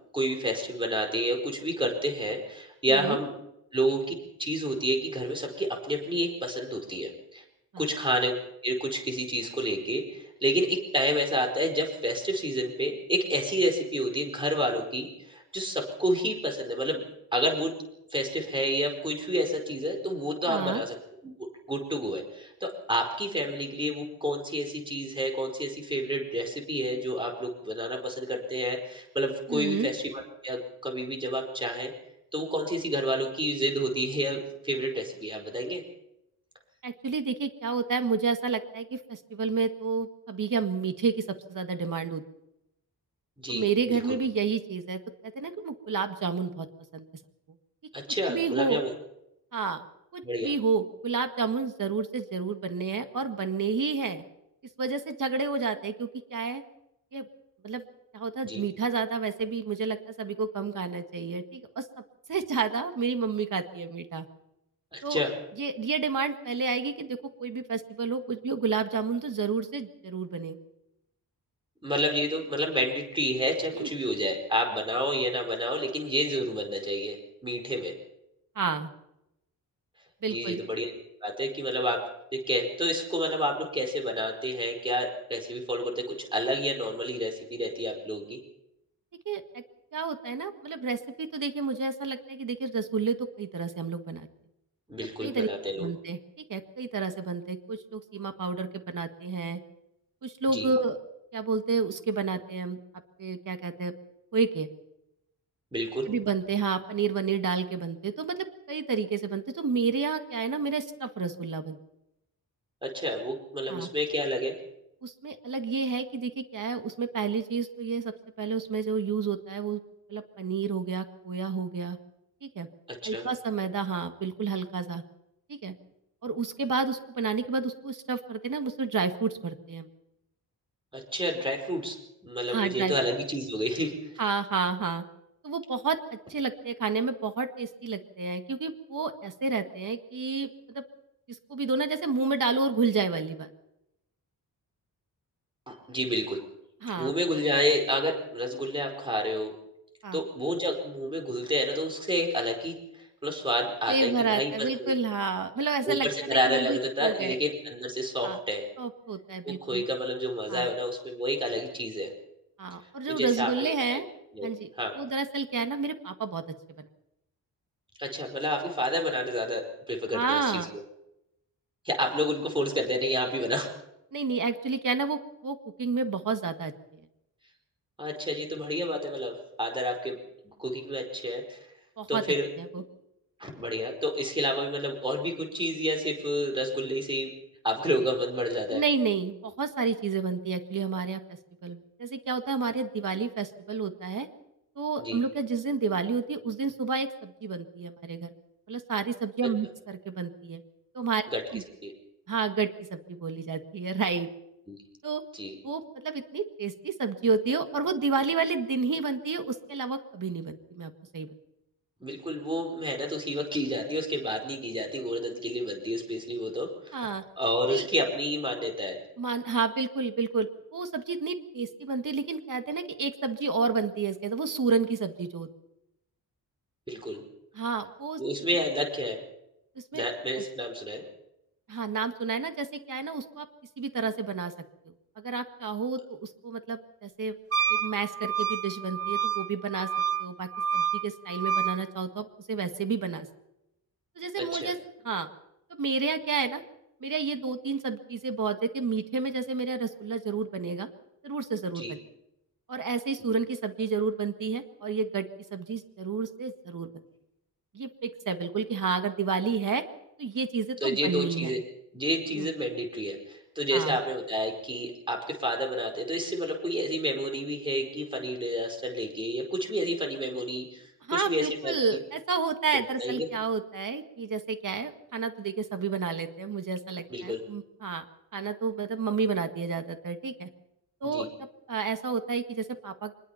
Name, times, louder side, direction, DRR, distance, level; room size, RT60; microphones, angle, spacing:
voice 1, 0.1-3.4 3.7-4.1 4.4-7.4 7.8-8.3 8.6-17.1 17.3-17.7 18.1-21.0 21.2-21.3 21.7-31.9 32.3-35.8 43.4-44.2 47.9-48.9 50.2-50.5 58.4-58.6 64.9-65.3 71.8-77.2 77.4-77.9 80.3-80.9 81.2-82.0 82.3-88.4 94.9-95.9 100.5-100.7 105.7-106.1 112.8-114.5 123.1-123.3 130.9-132.0 132.2-133.9 145.7-146.4 147.0-149.5 150.1-152.7 153.2-154.9 155.9-158.6 159.4-162.1 163.1-164.0 164.3-164.5 164.8-164.9 168.0-170.7 171.8-173.7 178.0-180.2 180.4-181.6 182.1-182.5 183.4-187.3 187.6-188.8 195.0-195.2 201.3-201.4 201.8-201.9 204.7-204.8 205.3-205.5 212.0-219.0 226.9-227.2 228.2-229.2 229.9-231.0 244.4-244.7 251.7-251.9 260.8-261.6 261.9-272.0 272.7-273.3 277.1-277.4 281.0-281.3, equal, 15° right, 3 dB, 4.6 m, -30 dB
voice 2, 2.9-3.2 7.7-7.9 20.5-20.8 29.5-29.9 36.8-42.2 43.5-46.7 46.9-47.1 48.3-48.8 49.5-49.8 50.1-54.2 54.8-56.6 57.1-57.3 57.6-57.8 58.1-62.0 62.3-64.3 65.0-65.2 65.6-70.6 73.7-73.9 78.6-78.9 80.2-80.6 89.3-89.6 89.9-94.3 95.2-95.5 95.8-96.2 96.5-99.6 100.2-101.0 101.3-102.8 103.2-103.9 104.3-104.7 106.1-111.8 113.7-113.9 115.0-119.8 120.1-122.0 122.4-122.7 123.0-125.0 125.5-125.8 126.2-129.9 132.5-132.9 134.2-135.1 135.4-140.8 141.3-143.5 146.8-147.1 150.0-150.2 153.9-157.4 158.2-158.4 158.8-159.9 160.5-160.7 162.6-164.1 164.4-164.7 165.0-166.9 170.1-170.7 174.1-177.0 182.0-182.2 182.6-182.8 188.7-191.2 191.6-194.3 194.8-198.3 198.7-200.6 200.9-201.2 201.5-201.6 202.3-204.3 205.0-205.2 205.6-211.3 216.9-217.2 217.7-217.9 219.2-225.5 227.5-228.2 229.8-230.0 231.7-233.5 233.8-234.5 235.2-237.4 237.7-239.9 240.2-243.3 244.2-244.8 245.1-245.3 245.7-246.6 247.0-250.9 251.2-252.0 252.7-256.9 257.7-259.8 260.2-261.5 262.4-262.5 263.7-264.0 271.0-278.0 278.3-280.5 281.0-283.1, right 5 dB, 55° right, 8 dB, 1.8 m, -30 dB
Wind instrument woodwind instrument, 237.5-241.8, right 8 dB, 40° right, 0.8 m, -29 dB
24.5 x 21.0 x 5.8 m, 0.83 s
wide cardioid pair, 175°, 38 cm